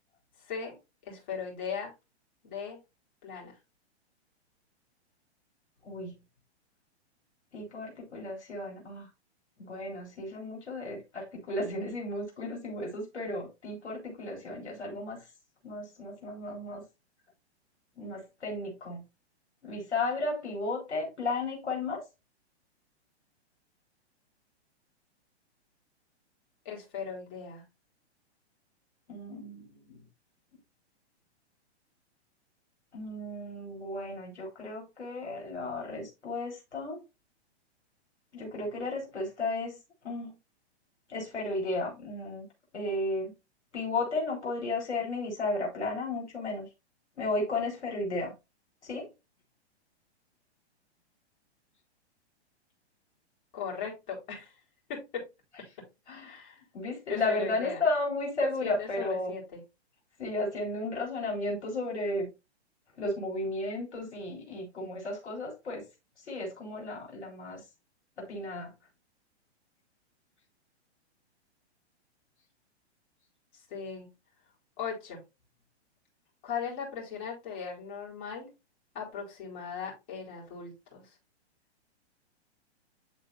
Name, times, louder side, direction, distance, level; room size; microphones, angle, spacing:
voice 1, 0.4-0.8 1.0-1.9 2.4-2.8 3.2-3.5 26.6-27.6 53.5-54.5 54.9-55.2 56.2-56.6 57.1-57.8 58.6-59.6 73.7-74.1 74.8-75.2 76.4-78.5 78.9-81.2, left 6 dB, 45° left, 4.4 m, -38 dB
voice 2, 5.8-6.1 7.5-9.1 9.6-15.3 15.6-16.8 18.0-19.0 19.6-22.0 29.1-30.0 32.9-37.0 38.3-39.8 40.0-40.4 41.1-42.5 42.7-43.3 43.7-46.7 47.2-48.3 48.8-49.1 56.1-56.4 56.7-59.3 60.2-62.3 63.0-65.9 66.2-67.6 68.2-68.7, left 2 dB, 85° left, 3.7 m, -34 dB
11.5 x 4.2 x 2.6 m
hypercardioid pair, 125°, 34 cm